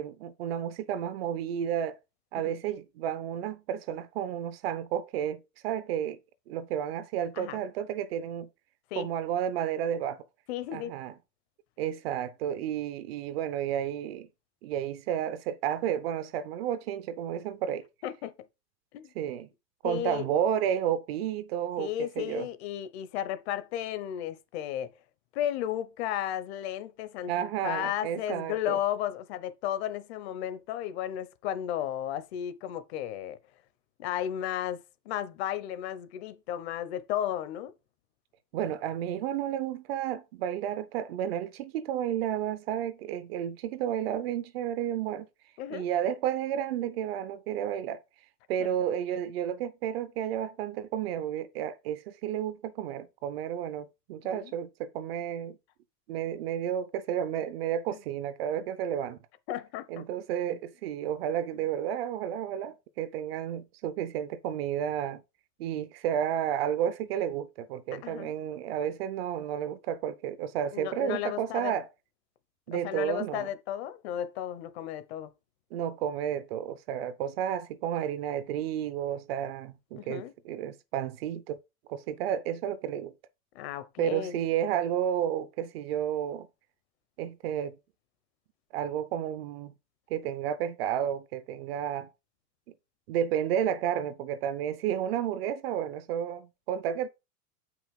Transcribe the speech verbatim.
u- una música más movida. A veces van unas personas con unos zancos que, ¿sabes? Que los que van así altotes, Ajá, altotes, que tienen sí, como algo de madera debajo. sí, sí, sí. Ajá, exacto. Y, y bueno, y ahí, y ahí se, ha- se, a ver, bueno, se arma el bochinche, como dicen por ahí. Sí, con Sí, tambores o pitos o qué sí, sé yo. sí, y y se reparten, este, pelucas, lentes, Ajá, antifaces, exacto. globos, o sea, de todo en ese momento, y bueno, es cuando así como que hay más más baile, más grito, más de todo, ¿no? Bueno, a mi hijo no le gusta bailar, ta- bueno, el chiquito bailaba, ¿sabe? Que El, el chiquito bailaba bien chévere, bien bueno. Ajá. Y ya después de grande que va, no quiere bailar. Pero eh, yo, yo lo que espero es que haya bastante comida, porque a eso sí le gusta comer. Comer, bueno, Ujú. muchachos, se come me- medio, qué sé yo, me- media cocina cada vez que se levanta. Entonces, sí, ojalá que de verdad, ojalá, ojalá que tengan suficiente comida y sea algo así que le guste, porque él Ajá. también a veces no, no le gusta cualquier, o sea, ¿No siempre le no le gusta gusta de cosas o de sea, no le todo, gusta de no, todo? No de todo, no come de todo. no come de todo, o sea, cosas así con harina de trigo, o sea, que es, Ujú. es pancito, cositas, eso es lo que le gusta. Ah, Pero okey. si es algo que si yo, este, algo como un- que tenga pescado, que tenga. Depende de la carne, porque también si es una hamburguesa, bueno, eso, conta que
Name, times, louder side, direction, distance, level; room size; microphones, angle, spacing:
voice 1, 0.0-2.0 2.3-6.2 6.5-8.5 9.0-10.2 10.7-11.1 11.8-14.3 14.6-17.9 19.1-19.5 19.8-22.5 27.3-28.8 38.5-45.3 45.7-48.0 48.5-55.6 56.1-59.2 59.9-65.2 65.6-71.9 72.7-73.5 75.7-81.6 81.9-83.1 84.0-86.5 87.2-87.8 88.7-89.7 90.1-92.1 93.1-97.1, right 10 dB, 40° right, 0.5 m, -31 dB
voice 2, 10.5-10.9 18.0-18.3 18.9-19.1 19.8-20.3 21.8-24.9 25.3-27.3 27.6-33.4 34.0-37.7 45.6-45.9 48.6-48.7 54.2-54.5 59.5-60.1 67.9-68.3 70.7-71.7 72.7-75.3 80.0-80.3 83.5-84.3, left 11 dB, 40° left, 0.8 m, -34 dB
7.8 x 6.0 x 3.6 m
supercardioid pair, 175°, 47 cm